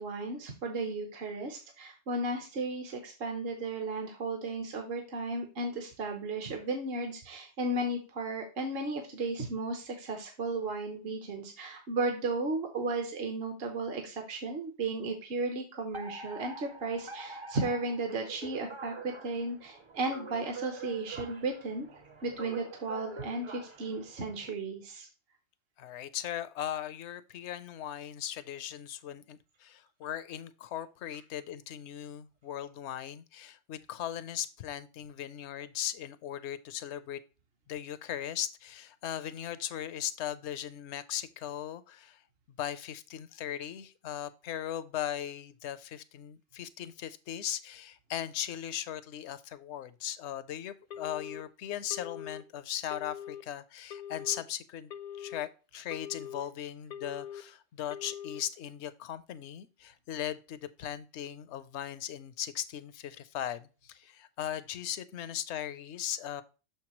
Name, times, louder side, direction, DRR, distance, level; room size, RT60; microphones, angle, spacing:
voice 1, 0.0-21.9 22.2-25.1, right 2 dB, 60° right, 4 dB, 1.1 m, -34 dB
Alarm, 15.9-24.5, right 4 dB, 30° right, 0.6 m, -45 dB
voice 2, 25.8-37.2 37.7-42.2 42.6-54.9 55.2-66.4, left 11 dB, 80° left, 14 dB, 0.9 m, -38 dB
Telephone, 50.9-51.4 51.9-52.4 52.9-53.4 53.9-54.4 54.9-55.4 55.9-56.4 56.9-57.4 57.9-58.4, left 9 dB, 50° left, 0.5 m, -42 dB
6.4 x 5.8 x 3.0 m, 0.32 s
omnidirectional pair, 1.1 m